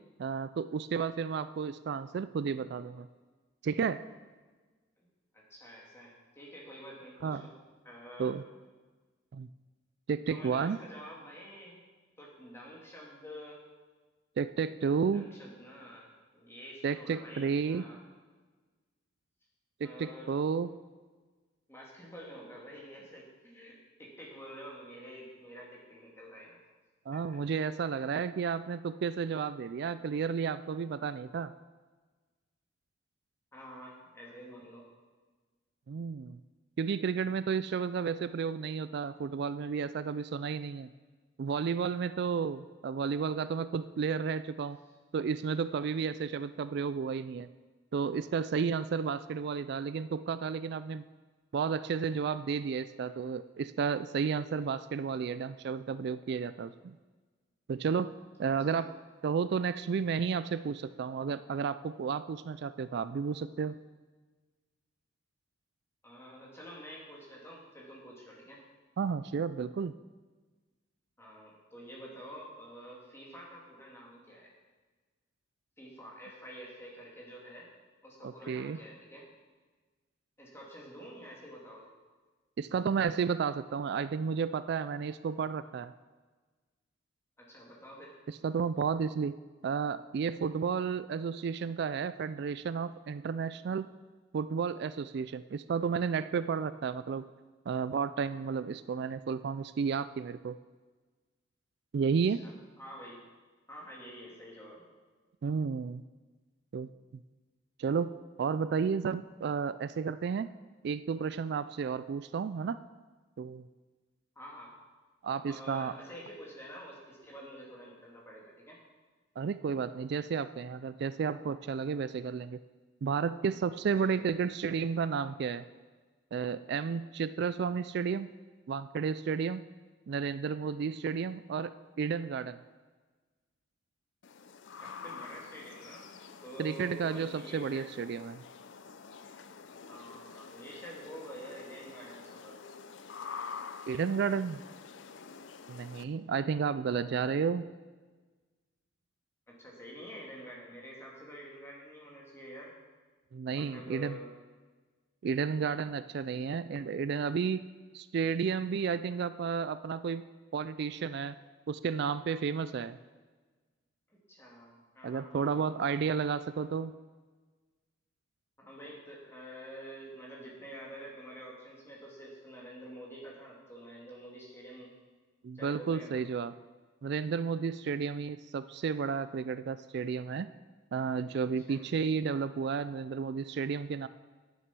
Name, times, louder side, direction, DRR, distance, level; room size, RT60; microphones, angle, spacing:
voice 1, 0.2-3.1 3.6-4.0 7.2-7.4 8.2-8.4 9.3-9.5 10.1-10.8 14.4-15.3 16.8-17.9 19.8-20.7 27.1-31.5 35.9-36.4 36.8-40.9 41.4-44.8 45.1-47.5 47.9-51.0 51.5-57.0 57.7-58.1 58.4-58.9 59.2-63.8 69.0-69.9 78.2-78.8 82.6-85.9 88.4-89.4 89.6-93.9 94.3-97.2 97.7-100.6 101.9-102.4 105.4-106.0 106.7-106.9 107.8-108.1 108.4-110.5 110.8-112.8 113.4-113.6 115.2-116.0 119.4-122.6 123.0-125.6 126.3-128.3 128.7-129.6 130.1-132.6 136.6-138.4 143.9-144.6 145.7-147.7 153.3-154.2 155.2-157.6 157.9-160.2 160.5-161.4 161.7-163.0 165.0-166.9 175.4-176.5 177.0-180.5 180.9-184.1, right 6 dB, 60° right, 14 dB, 0.3 m, -32 dB
voice 2, 5.3-7.5 7.8-8.3 10.3-11.8 12.2-13.6 15.0-18.0 19.8-20.3 21.7-26.6 27.1-27.2 33.5-34.8 58.7-58.8 66.0-68.6 71.2-74.5 75.8-77.7 78.0-79.3 80.4-81.9 87.4-88.1 102.3-103.2 103.7-104.8 114.3-114.7 115.5-118.8 124.0-124.2 134.8-136.1 136.4-137.9 139.9-142.5 149.5-152.7 153.5-154.3 164.1-165.6 168.6-174.9 175.5-176.2 181.6-181.8, equal, 15° left, -4 dB, 2.7 m, -48 dB
sound 1, 134.2-146.0, left 5 dB, 80° left, 0.6 m, -47 dB
9.4 x 9.4 x 6.1 m, 1.3 s
head